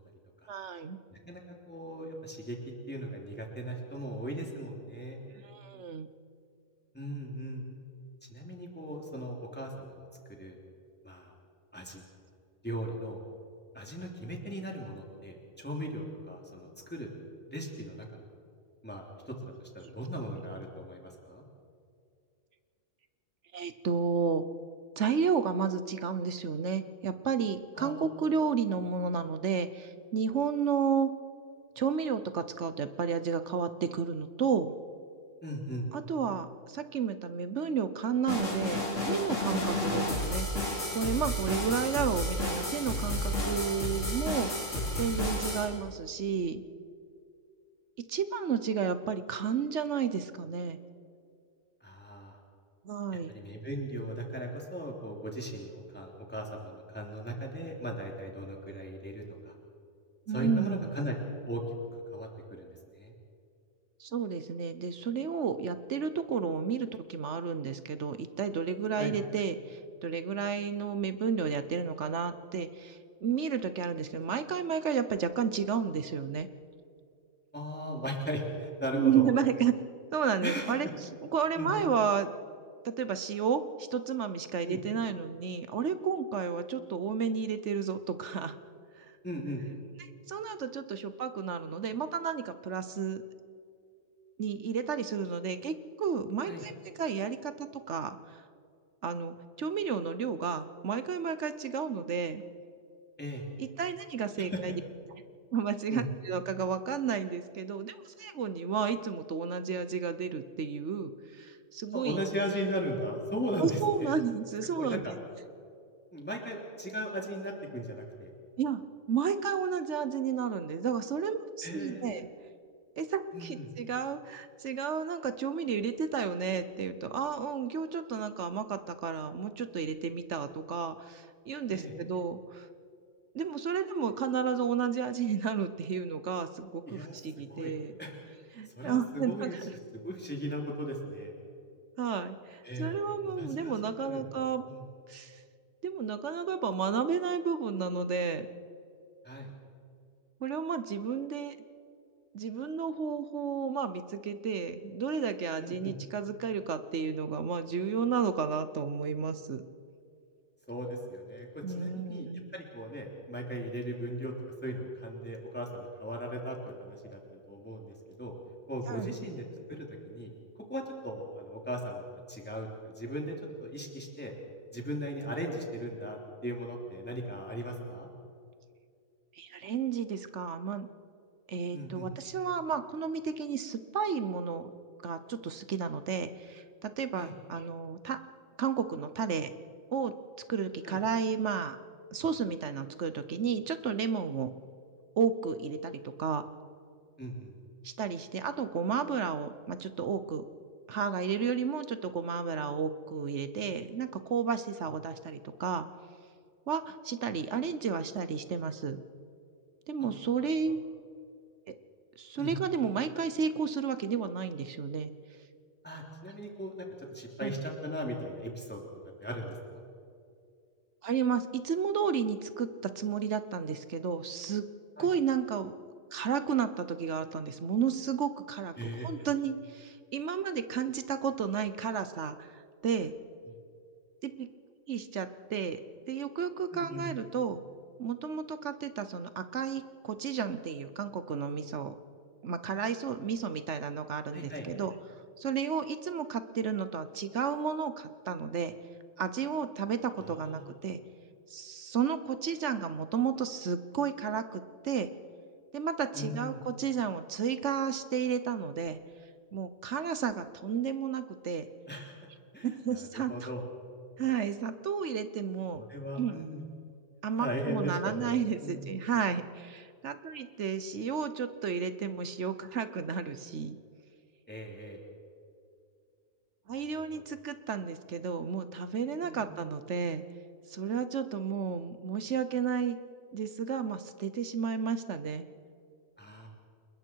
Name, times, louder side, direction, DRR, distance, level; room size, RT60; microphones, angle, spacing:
voice 1, 0.5-1.0 5.4-6.1 19.8-19.9 23.5-24.4 25.0-31.1 31.8-34.7 35.9-40.5 40.9-46.6 48.1-50.8 52.8-53.3 60.3-61.0 64.0-76.5 78.9-79.7 80.1-80.9 81.3-82.3 82.8-88.6 89.0-89.1 90.3-93.2 94.4-96.7 97.0-98.2 99.0-102.4 103.6-104.7 105.5-112.2 113.6-115.1 118.6-118.8 119.1-122.3 123.0-132.6 133.3-138.0 138.5-139.6 142.0-144.6 145.1-145.3 145.8-148.5 150.4-151.6 152.3-159.6 161.6-162.4 168.9-169.1 179.4-180.9 181.5-184.7 185.0-188.2 188.6-189.5 189.9-190.1 190.5-191.8 192.1-194.5 195.2-196.4 197.8-200.4 200.9-205.9 206.7-209.0 209.9-210.8 211.7-211.8 212.2-215.1 217.4-217.6 221.0-224.6 225.0-225.7 226.1-232.5 232.8-233.1 234.2-234.5 234.9-237.6 238.0-241.9 242.4-244.9 245.4-248.7 249.2-251.0 251.5-255.1 255.7-259.0 259.5-261.6 262.6-263.5 264.2-265.8 266.2-266.4 267.2-273.8 276.7-280.2 280.7-283.0 283.3-285.5, right 7 dB, 60° right, 12 dB, 1.2 m, -32 dB
voice 2, 1.1-5.2 6.9-7.6 8.3-10.0 10.4-10.6 11.0-11.3 11.7-12.0 12.6-13.2 13.7-17.1 17.5-18.2 18.8-21.4 27.8-28.1 35.4-35.8 39.9-40.0 41.7-41.8 51.8-52.4 53.3-59.5 60.3-61.2 61.5-61.6 62.1-62.7 62.9-63.1 69.0-69.2 77.5-79.2 80.4-80.7 81.5-81.7 84.6-84.8 89.2-89.6 96.5-96.6 103.2-103.4 104.4-104.6 105.9-106.1 111.9-114.1 114.7-115.1 116.1-118.3 121.6-122.1 123.3-123.7 131.7-131.9 136.9-137.2 137.5-137.7 138.0-138.1 138.7-139.6 139.9-141.3 142.6-143.0 143.2-144.8 149.2-149.5 155.6-155.9 160.7-164.3 164.6-168.3 168.7-169.4 169.7-170.3 170.7-173.3 173.6-174.3 174.7-178.1 181.7-182.1 187.1-187.3 190.8-191.0 197.2-197.5 204.9-205.0 212.4-212.5 215.8-218.9 219.2-219.8 225.0-225.1 228.8-229.1 236.7-237.1 244.3-244.7 250.2-250.6 256.1-256.6 261.9-262.1 262.5-262.7 263.1-263.6 265.7-266.6 267.4-268.9 274.5-275.0 276.9-277.2 279.2-279.5 286.2-286.5, equal, 5° left, -1 dB, 3.3 m, -38 dB
sound 1, 38.3-45.7, left 1 dB, 70° left, 4.2 m, -32 dB
29.5 x 21.0 x 4.7 m, 2.4 s
omnidirectional pair, 1.4 m